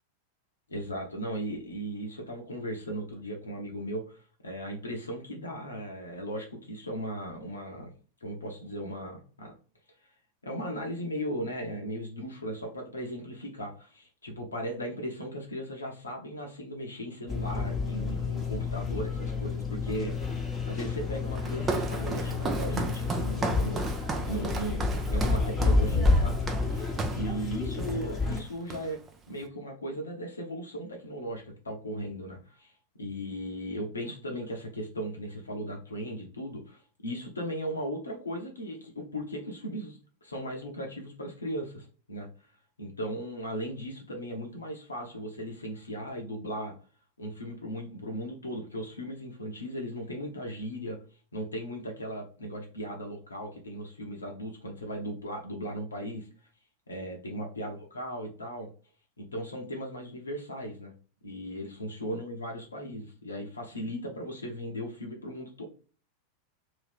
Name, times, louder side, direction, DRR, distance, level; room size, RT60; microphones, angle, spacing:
voice 1, 0.7-7.9 8.2-9.5 10.4-24.0 24.2-29.0 29.3-32.7 33.0-42.3 42.8-46.7 47.2-51.0 51.3-56.3 56.9-58.7 59.2-60.9 61.2-65.6, equal, 75° left, 2 dB, 0.7 m, -37 dB
sound 1, 17.3-28.4, left 3 dB, 10° left, 1.0 m, -29 dB
Walk footsteps, 21.3-27.3 27.8-28.0 28.3-29.1, right 4 dB, 20° right, 0.5 m, -34 dB
2.8 x 2.7 x 3.4 m, 0.39 s
figure-of-eight pair, 90°, 0 cm